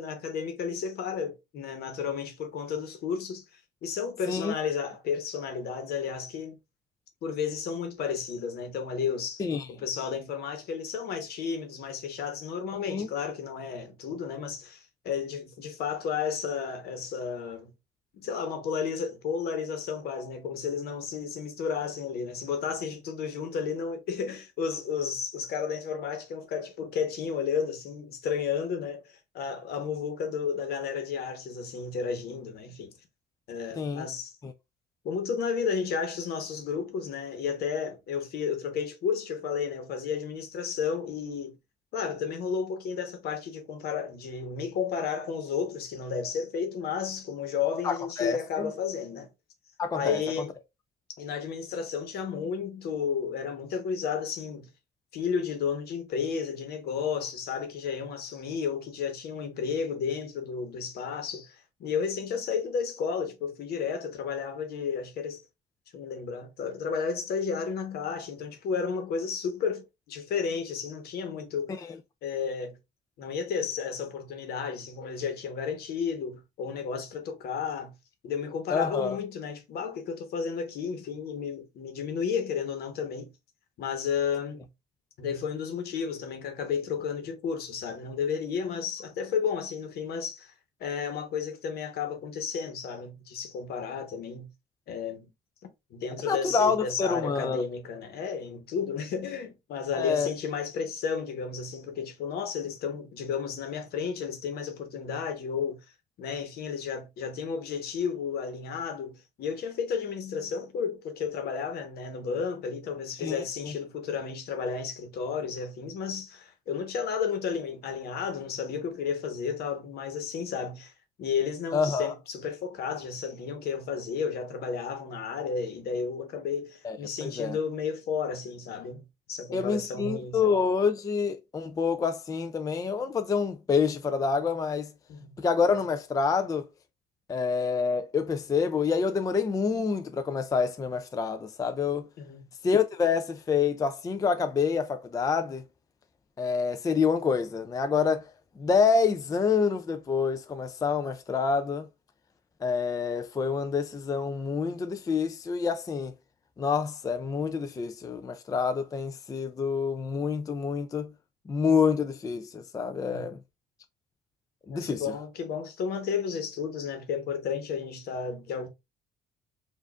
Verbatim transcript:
acadêmica ele separa, né, naturalmente por conta dos cursos, e são personaliza- personalidades, aliás, que por vezes são muito parecidas, né? Então ali os, o pessoal da informática, eles são mais tímidos, mais fechados normalmente, uhum. claro que não é tudo, né? Mas é, de, de fato há essa, essa, sei lá, uma polariza, polarização quase, né? Como se eles não se, se misturassem ali, né? Se botassem tudo junto ali, não, os, os, os caras da informática iam ficar tipo quietinho, olhando, assim, estranhando, né? A, a muvuca do, da galera de artes, assim, interagindo, né? Enfim. É, mas... Como tudo na vida, a gente acha os nossos grupos, né? E até eu, fiz, eu troquei de curso, te falei, né? Eu fazia administração e, claro, também rolou um pouquinho dessa parte de, comparar, de me comparar com os outros, que não deve ser feito, mas como jovem acontece. A gente acaba fazendo, né? Acontece, Aí, acontece. E na administração tinha muito, era muita gurizada, assim, filho de dono de empresa, de negócio, sabe? Que já iam assumir ou que já tinham um emprego dentro do, do espaço. E eu recente tinha saído da escola, tipo, eu fui direto, eu trabalhava de, acho que era, deixa eu me lembrar, eu trabalhava de estagiário na Caixa, então, tipo, era uma coisa super diferente, assim, não tinha muito, é, não ia ter essa oportunidade, assim, como eles já tinham garantido, ou um negócio para tocar, e daí eu me comparava uhum. muito, né, tipo, bah, o que que eu tô fazendo aqui, enfim, e me, me diminuía, querendo ou não, também, mas, uh, daí foi um dos motivos também que eu acabei trocando de curso, sabe, não deveria, mas até foi bom, assim, no fim, mas... é uma coisa que também acaba acontecendo, sabe? De se comparar também é, dentro é dessa, dessa área humano. Acadêmica, né? É, em tudo, né? Mas ali é. eu senti mais pressão, digamos assim, porque, tipo, nossa, eles estão, digamos, na minha frente, eles têm mais oportunidade, ou, né, enfim, eles já, já têm um objetivo alinhado. E eu tinha feito administração por, porque eu trabalhava, né, no banco ali, talvez fizesse sim, sim. sentido futuramente trabalhar em escritórios e afins, mas... eu não tinha nada muito alinhado, não sabia o que eu queria fazer, tava mais assim, sabe? E eles não, uhum. sempre super focados, já sabiam o que eu fazer, eu já trabalhavam na área, e daí eu acabei é, me sentindo é. meio fora, assim, sabe? Essa eu me sinto ruim, hoje um pouco assim também, eu não vou dizer um peixe fora d'água, mas... porque agora no mestrado, é, eu percebo, e aí eu demorei muito para começar esse meu mestrado, sabe? Eu, uhum. Se eu tivesse feito assim que eu acabei a faculdade... É, seria uma coisa, né? Agora, dez anos depois, começar o mestrado, é, foi uma decisão muito difícil e, assim, nossa, é muito difícil. O mestrado tem sido muito, muito, muito difícil, sabe? É difícil. Que bom, que bom que tu manteve os estudos, né? Porque é importante a gente estar... Tá,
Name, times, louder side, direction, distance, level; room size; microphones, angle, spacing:
voice 1, 0.0-3.4 3.8-6.6 7.2-9.4 9.7-17.7 18.2-32.9 33.5-34.3 35.0-41.6 41.9-49.3 49.9-50.5 51.2-54.7 55.1-65.4 65.9-71.8 72.2-72.8 73.2-77.9 78.2-83.3 83.8-84.7 85.2-90.5 90.8-94.5 94.9-95.3 95.6-105.8 106.2-120.9 121.2-130.4 135.1-135.4 142.2-142.4 163.0-163.3 164.7-168.7, left 6 dB, 70° left, 1.1 m, -32 dB
voice 2, 33.8-34.1 34.4-34.5 47.8-48.7 49.8-50.2 78.7-79.2 96.2-97.6 99.9-100.3 113.2-113.7 121.7-122.1 126.8-127.6 129.5-134.9 135.4-136.6 137.3-142.1 142.6-145.6 146.4-148.2 148.6-151.9 152.6-156.1 156.6-161.1 161.5-163.4 164.7-165.0, left 5 dB, 20° left, 0.4 m, -27 dB
4.8 x 2.5 x 2.3 m
cardioid pair, 110°, 17 cm